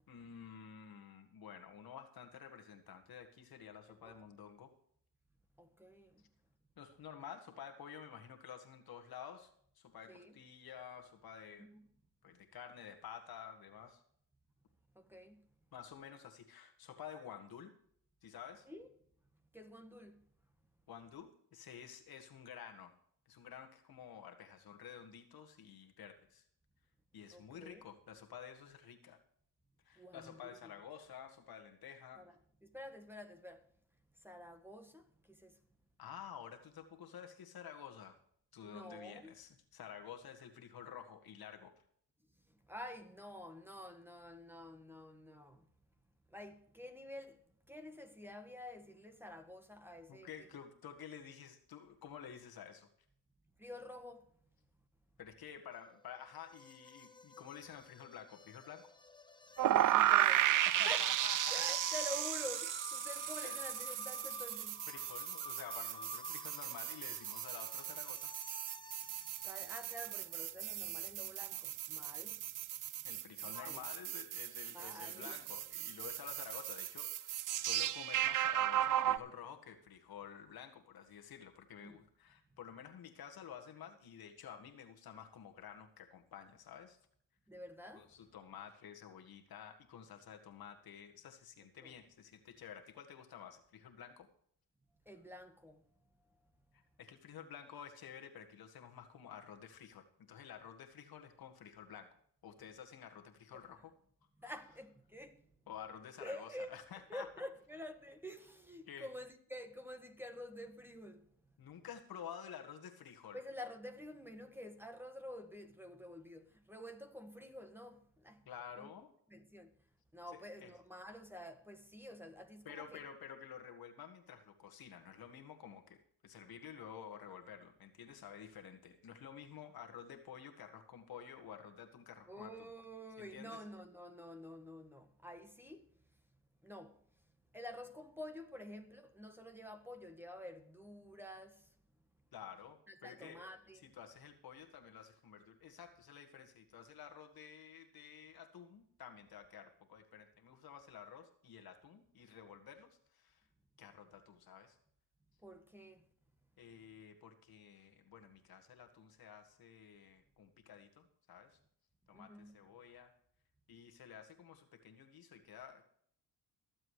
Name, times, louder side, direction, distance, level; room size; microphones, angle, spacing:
voice 1, 0.1-4.7 6.8-11.7 12.2-14.0 15.7-17.7 18.2-18.7 20.9-23.0 23.3-26.5 27.1-29.2 29.8-32.2 36.0-38.2 38.5-41.7 50.1-52.9 55.2-58.9 60.7-61.8 63.4-63.6 63.9-64.0 64.9-68.3 73.0-87.0 88.0-94.3 96.7-102.2 102.4-103.9 104.4-104.5 105.7-107.3 108.9-109.1 111.6-113.4 118.5-119.1 120.3-120.7 122.7-132.7 133.2-133.6 142.3-143.4 143.8-153.5 153.8-154.8 156.6-161.6 162.1-163.1 163.7-165.8, left 8 dB, 60° left, 1.8 m, -51 dB
voice 2, 5.6-6.3 10.1-10.4 11.6-11.9 14.9-15.5 18.7-18.9 19.5-20.3 27.3-27.8 29.9-30.6 32.2-32.3 32.6-33.7 34.2-35.6 38.6-39.3 42.5-45.7 46.3-50.3 53.6-54.3 59.6-60.6 60.8-61.1 61.5-64.9 69.4-72.5 73.4-73.8 74.7-75.3 77.5-77.6 81.8-82.0 87.5-88.1 91.8-91.9 95.0-95.8 103.5-103.6 104.4-105.5 106.2-106.7 107.0-111.3 113.3-118.5 118.8-118.9 119.3-119.8 120.1-123.0 132.3-135.9 136.6-137.0 137.5-141.7 142.9-143.9 155.4-156.0 162.1-162.6, left 1 dB, 5° right, 1.6 m, -49 dB
sound 1, 55.7-70.3, left 3 dB, 10° left, 0.9 m, -51 dB
Turn on search device, 59.6-79.2, right 13 dB, 50° right, 0.5 m, -35 dB
23.0 x 7.7 x 3.2 m
supercardioid pair, 75°, 40 cm